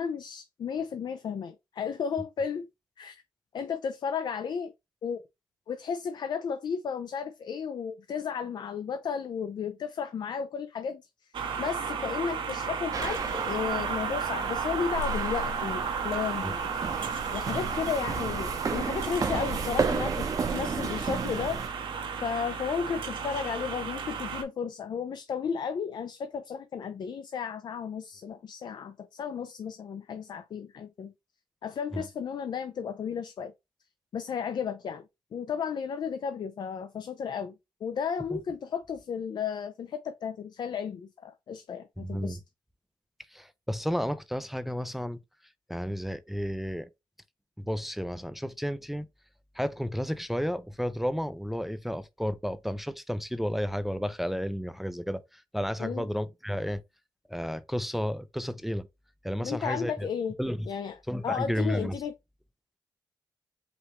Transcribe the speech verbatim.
أنا مش مِيّة في المِيّة فاهماه، هل هو فيلم أنت بتتفرّج عليه و وتحس بحاجات لطيفة ومش عارف إيه، وبتزعل مع البطل وب بتفرح معاه وكل الحاجات دي، بس كإنّك تشرحه معاه آآ الموضوع صعب، بس هو ليه دعوة بالوقت والأفلام و وحاجات كده يعني وحاجات روشة أوي بصراحة إن هو بيمثّل بالشكل ده، ف فممكن تتفرّج عليه برضه، ممكن تدّي له فرصة، هو مش طويل أوي، أنا مش فاكرة بصراحة كان قد إيه ساعة، ساعة ونُص، لأ مش ساعة، أعتقد ساعة ونُص مثلًا والّا حاجة، ساعتين حاجة كده. أفلام إمم. كريستوفر نولان دايمًا بتبقى طويلة شوية، بس هيعجبك يعني، وطبعًا ليوناردو دي كابريو ف فشاطر أوي، وده ممكن تحطّه في ال في الحتّة بتاعة الخيال العلمي، فقشطة يعني إمم. هتتبسط. بس أنا أنا كنت عايز حاجة مثلًا يعني زي إيه، بُصّي مثلًا شُفتِ أنتِ حاجة تكون كلاسيك شوية وفيها دراما واللي هو إيه، فيها أفكار بقى وبتاع، مش شرط تمثيل ولا أي حاجة ولا بقى خيال علمي وحاجات زي كده، لأ أنا عايز حاجة فيها إمم. دراما فيها إيه، آآ قصة قصة تقيلة، يعني مثلًا أنت حاجة زي عندك إيه؟ يعني آه، twelve Angry ادّيني Men مثلًا. ادّيني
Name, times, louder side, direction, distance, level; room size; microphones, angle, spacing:
voice 1, 0.0-2.7 3.0-3.2 3.5-4.7 5.0-5.2 5.7-11.0 11.6-16.7 17.3-20.3 20.5-21.6 22.2-31.1 31.6-33.5 34.1-35.0 35.3-37.5 37.8-42.4 55.8-56.1 59.4-60.3 60.7-61.0 61.2-62.1, left 6 dB, 60° left, 0.4 m, -33 dB
sound 1, 11.3-24.4, right 6 dB, 75° right, 1.0 m, -33 dB
sound 2, 12.9-21.7, right 4 dB, 45° right, 0.7 m, -33 dB
voice 2, 42.0-42.4 43.3-45.2 45.7-46.9 47.6-49.1 49.6-56.8 57.3-58.9 59.2-60.1 60.4-60.7 61.1-61.9, equal, ahead, 0.4 m, -32 dB
5.0 x 3.0 x 3.0 m
cardioid pair, 110°, 8 cm